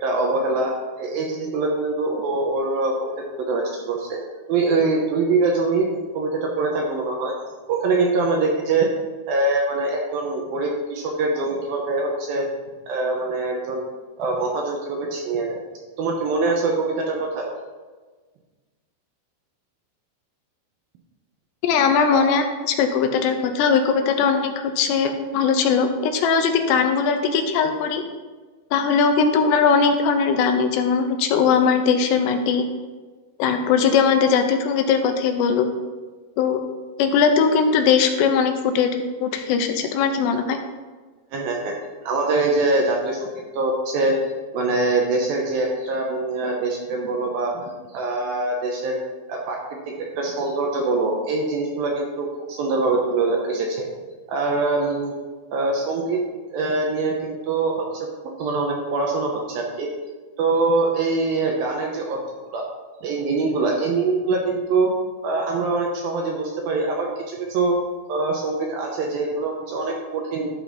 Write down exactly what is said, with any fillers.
একটা অবহেলা, এ- এই জিনিসগুলো কিন্তু ও- ওর কবিতা তুলে ধরার চেষ্টা করছে। তুই এই দুই বিঘা জমি কবিতাটা পড়ে থাকবো মনে হয়। ওখানে কিন্তু আমরা দেখি যে আহ, মানে একজন গরিব কৃষকের জমি কিভাবে হচ্ছে আহ, মানে একজন আহ, মহাজন কিভাবে ছিনিয়ে নেয়। তোমার কি মনে আছে ওই কবিতাটার কথা? হ্যাঁ, আমার মনে আছে ওই কবিতাটার কথা। ওই কবিতাটা অনেক হচ্ছে ভালো ছিল। এছাড়াও যদি গানগুলোর দিকে খেয়াল করি, তাহলেও কিন্তু ওনার অনেক ধরনের গান, এই যেমন হচ্ছে ও আমার দেশের মাটি। তারপর যদি আমাদের জাতীয় সঙ্গীতের কথাই বলো, তো এগুলাতেও কিন্তু দেশপ্রেম অনেক ফুটে উঠে এসেছে। তোমার কি মনে হয়? হ্যাঁ, হ্যাঁ, হ্যাঁ। আমাদের এই যে জাতীয় সঙ্গীত তো হচ্ছে মানে দেশের যে একটা উম, আহ, দেশপ্রেম বলো বা আহ, দেশের আহ, প্রাকৃতিক একটা সৌন্দর্য বলো, এই জিনিসগুলো কিন্তু খুব সুন্দরভাবে তুলে এসেছে। আর উম, আহ, সঙ্গীত আহ, নিয়ে কিন্তু হচ্ছে বর্তমানে অনেক পড়াশোনা হচ্ছে আর কি। তো এই গানের যে অর্থগুলা, এই মিনিং গুলা এই মিনিং গুলা কিন্তু আহ, আমরা অনেক সহজে বুঝতে পারি। আবার কিছু কিছু আহ, সঙ্গীত আছে যেগুলো হচ্ছে অনেক কঠিন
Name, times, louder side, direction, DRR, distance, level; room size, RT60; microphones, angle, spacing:
voice 1, 0.0-3.1 3.4-4.2 4.5-7.4 7.7-8.9 9.3-12.5 12.9-13.8 14.2-15.6 16.0-17.5 22.1-22.2 41.3-41.8 42.0-44.2 44.5-49.0 49.3-53.9 54.3-55.1 55.5-56.2 56.5-58.1 58.4-59.9 60.4-62.6 63.0-64.9 65.2-67.8 68.1-70.5, right 3 dB, 70° right, 0 dB, 2.4 m, -23 dB
voice 2, 21.6-28.0 28.7-32.6 33.4-35.7 36.4-36.6 37.0-40.6, left 6 dB, 80° left, 6 dB, 2.8 m, -20 dB
12.0 x 5.4 x 4.0 m, 1.4 s
omnidirectional pair, 5.0 m